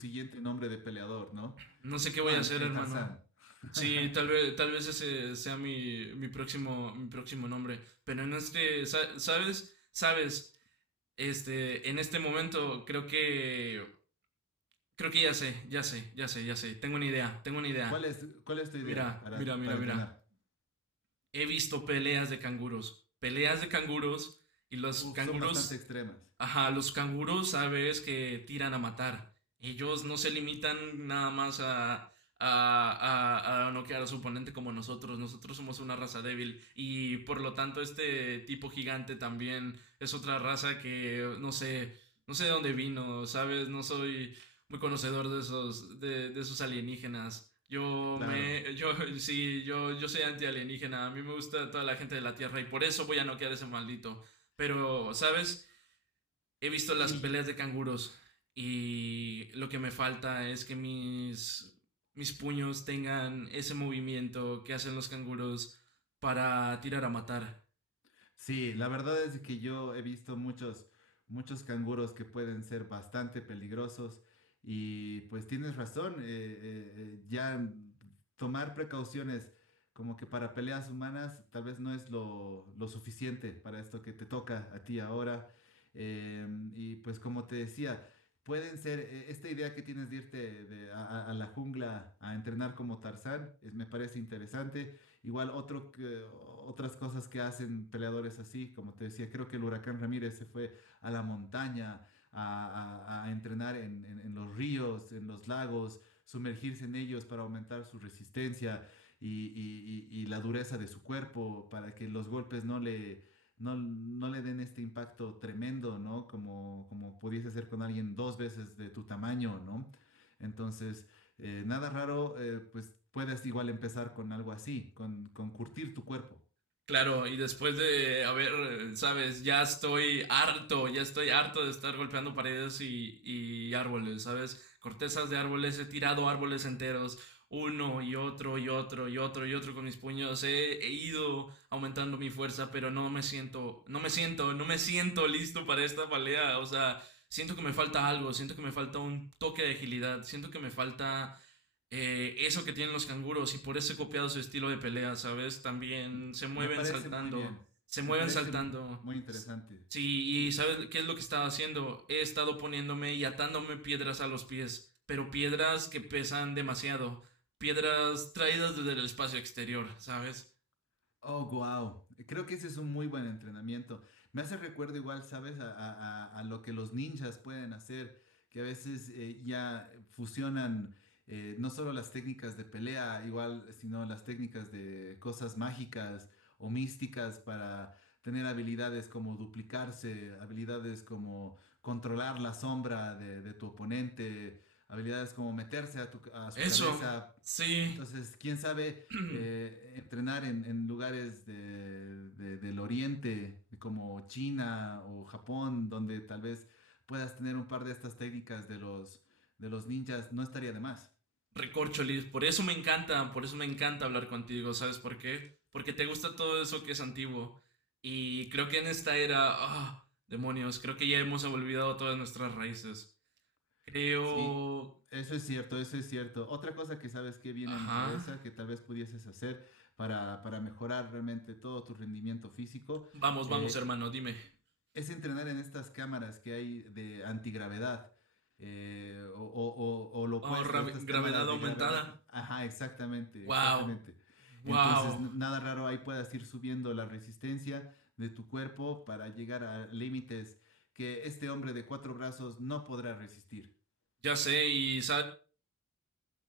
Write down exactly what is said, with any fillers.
siguiente nombre de peleador, ¿no? No sé qué voy Juan a hacer, hermano. Hassan. Sí, tal vez, tal vez ese sea mi, mi, próximo, mi próximo nombre. Pero en este, ¿sabes? ¿Sabes? Este, en este momento creo que... Creo que ya sé, ya sé, ya sé, ya sé. Tengo una idea, tengo una idea. ¿Cuál es, cuál es tu idea? Mira, para, mira, mira, mira. Ganar? He visto peleas de canguros. Peleas de canguros y los Uf, canguros... Son bastante extremas. Ajá, los canguros sabes que tiran a matar. Ellos no se limitan nada más a... A, a, a noquear a su oponente como nosotros. Nosotros somos una raza débil y por lo tanto este tipo gigante también es otra raza que no sé, no sé de dónde vino, ¿sabes? No soy muy conocedor de esos, de, de esos alienígenas. Yo claro. me, yo, sí, yo, yo soy anti-alienígena. A mí me gusta toda la gente de la Tierra y por eso voy a noquear a ese maldito. Pero, ¿sabes? He visto las sí. peleas de canguros y lo que me falta es que mis... mis puños tengan ese movimiento que hacen los canguros para tirar a matar. Sí, la verdad es que yo he visto muchos, muchos canguros que pueden ser bastante peligrosos y pues tienes razón, eh, eh, ya tomar precauciones como que para peleas humanas tal vez no es lo, lo suficiente para esto que te toca a ti ahora. Eh, y pues como te decía, pueden ser, esta idea que tienes de irte de, a, a la jungla a entrenar como Tarzán, es, me parece interesante. Igual otro, que, otras cosas que hacen peleadores así, como te decía, creo que el Huracán Ramírez se fue a la montaña a, a, a entrenar en, en, en los ríos, en los lagos, sumergirse en ellos para aumentar su resistencia y, y, y, y la dureza de su cuerpo, para que los golpes no le... No, no le den este impacto tremendo, ¿no? Como, como pudiese ser con alguien dos veces de tu tamaño, ¿no? Entonces, eh, nada raro, eh, pues puedes igual empezar con algo así, con, con curtir tu cuerpo. Claro, y después de, a ver, sabes, ya estoy harto, ya estoy harto de estar golpeando paredes y, y árboles, ¿sabes? Cortezas de árboles, he tirado árboles enteros, uno y otro y otro y otro y otro con mis puños. He, he ido aumentando mi fuerza, pero no me siento, no me siento, no me siento listo para esta pelea. O sea, siento que me falta algo, siento que me falta un toque de agilidad, siento que me falta eh, eso que tienen los canguros y por eso he copiado su estilo de pelea, ¿sabes? También se mueven saltando, se mueven saltando. Muy interesante. Sí, y ¿sabes qué es lo que estaba haciendo? He estado poniéndome y atándome piedras a los pies, pero piedras que pesan demasiado. Piedras traídas desde el espacio exterior, ¿sabes? Oh, wow. Creo que ese es un muy buen entrenamiento. Me hace recuerdo igual, ¿sabes? A, a, a lo que los ninjas pueden hacer, que a veces eh, ya fusionan eh, no solo las técnicas de pelea, igual, sino las técnicas de cosas mágicas o místicas para tener habilidades como duplicarse, habilidades como controlar la sombra de, de tu oponente, habilidades como meterse a, tu, a su Eso, cabeza. Sí. Entonces, quién sabe, eh, entrenar en, en lugares de, de, del oriente, como China o Japón, donde tal vez puedas tener un par de estas técnicas de los, de los ninjas, no estaría de más. Recorcholis, por eso me encanta, por eso me encanta hablar contigo, ¿sabes por qué? Porque te gusta todo eso que es antiguo. Y creo que en esta era, oh, demonios, creo que ya hemos olvidado todas nuestras raíces. Creo... Sí, eso es cierto, eso es cierto. Otra cosa que sabes que viene en mi cabeza, que tal vez pudieses hacer para, para mejorar realmente todo tu rendimiento físico. Vamos, vamos, eh, hermano, dime. Es entrenar en estas cámaras que hay de antigravedad. Eh, o, o, o lo oh, gravedad aumentada. Gravedad. Ajá, exactamente. Wow. Exactamente. Entonces, wow. Nada raro, ahí puedas ir subiendo la resistencia de tu cuerpo para llegar a límites que este hombre de cuatro brazos no podrá resistir. Ya sé, y ¿sabes?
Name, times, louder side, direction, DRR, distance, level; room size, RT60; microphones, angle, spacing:
voice 1, 0.0-1.5 2.2-4.1 17.9-20.1 25.0-26.2 48.2-48.5 57.0-57.3 68.2-70.8 71.3-74.2 74.6-79.4 80.0-113.2 113.6-119.9 120.1-122.9 123.1-126.4 156.1-156.2 156.6-157.6 158.0-158.6 159.0-159.8 160.4-160.5 171.2-172.0 172.3-178.1 178.5-180.9 181.3-197.2 198.0-203.5 203.8-209.2 209.6-211.1 224.3-224.5 225.1-233.8 234.9-238.0 238.6-242.0 242.3-244.0 244.3-253.7, left 1 dB, 60° left, 6 dB, 2.7 m, -40 dB
voice 2, 1.8-3.1 3.7-7.8 8.1-9.6 9.9-10.4 11.2-13.9 15.0-17.9 18.8-20.0 21.3-22.9 23.2-24.3 24.7-25.7 26.4-29.2 29.6-32.0 32.4-39.7 40.0-41.9 42.3-47.4 47.7-54.2 54.6-55.6 56.6-58.2 58.6-61.7 62.2-65.7 66.2-67.5 126.9-151.3 151.9-157.5 157.9-159.0 159.3-159.4 159.9-164.8 165.1-167.2 167.6-170.4 196.6-197.1 197.5-198.0 199.1-199.5 211.6-215.4 215.7-217.5 218.0-219.9 220.3-223.0 223.9-224.9 227.7-228.3 233.1-234.5 240.4-242.1 243.5-243.9 244.6-245.2 254.2-255.2, right 4 dB, 50° right, 7 dB, 2.4 m, -34 dB
22.5 x 12.0 x 2.4 m, 0.36 s
head